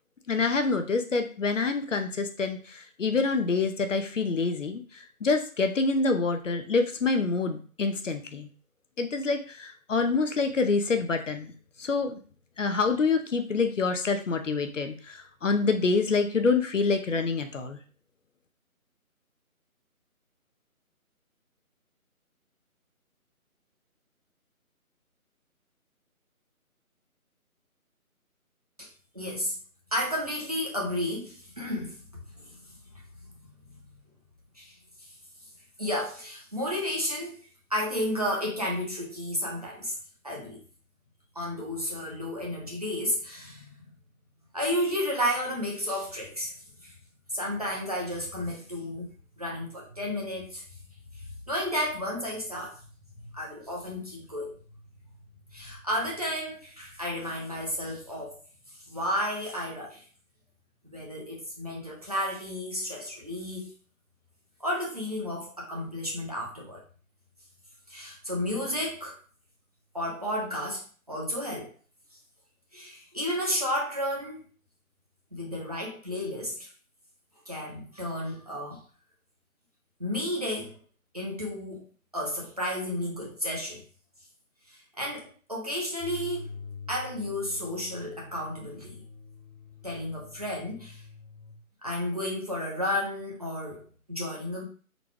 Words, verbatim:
And I have noticed that when I'm consistent, even on days that I feel lazy, just getting in the water lifts my mood instantly. It is like almost like a reset button. So, uh, how do you keep like yourself motivated on the days like you don't feel like running at all? Yes, I completely agree. Yeah, motivation, I think uh, it can be tricky sometimes, I believe. On those uh, low energy days, I usually rely on a mix of tricks. Sometimes I just commit to running for ten minutes, knowing that once I start, I will often keep going. Other time, I remind myself of why I run, whether it's mental clarity, stress relief, or the feeling of accomplishment afterward. So, music or podcast also help. Even a short run with the right playlist can turn a me day into a surprisingly good session. And occasionally, I will use social accountability, telling a friend I'm going for a run or joining a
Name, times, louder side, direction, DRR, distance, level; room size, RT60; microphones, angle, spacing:
voice 1, 0.3-8.5 9.0-12.1 12.6-17.8, left 4 dB, 60° left, 7 dB, 0.6 m, -27 dB
voice 2, 29.1-29.5 29.9-32.0 32.4-32.5 34.5-35.1 35.8-37.4 37.7-40.0 40.2-40.6 41.3-43.9 44.5-46.5 46.8-46.9 47.3-49.1 49.4-50.6 51.1-52.8 53.3-54.6 55.5-58.4 58.7-60.0 60.8-63.7 64.6-66.8 67.9-69.2 69.9-70.8 71.1-71.7 72.7-74.4 75.3-76.7 77.5-78.8 80.0-80.8 81.1-81.9 82.1-83.8 84.7-86.5 86.9-89.0 89.8-91.0 91.8-94.7, left 1 dB, 25° right, -4 dB, 0.7 m, -32 dB
sound 1, 86.0-91.6, left 4 dB, 80° left, 1.5 m, -45 dB
3.9 x 2.3 x 4.6 m, 0.39 s
figure-of-eight pair, 165°, 43 cm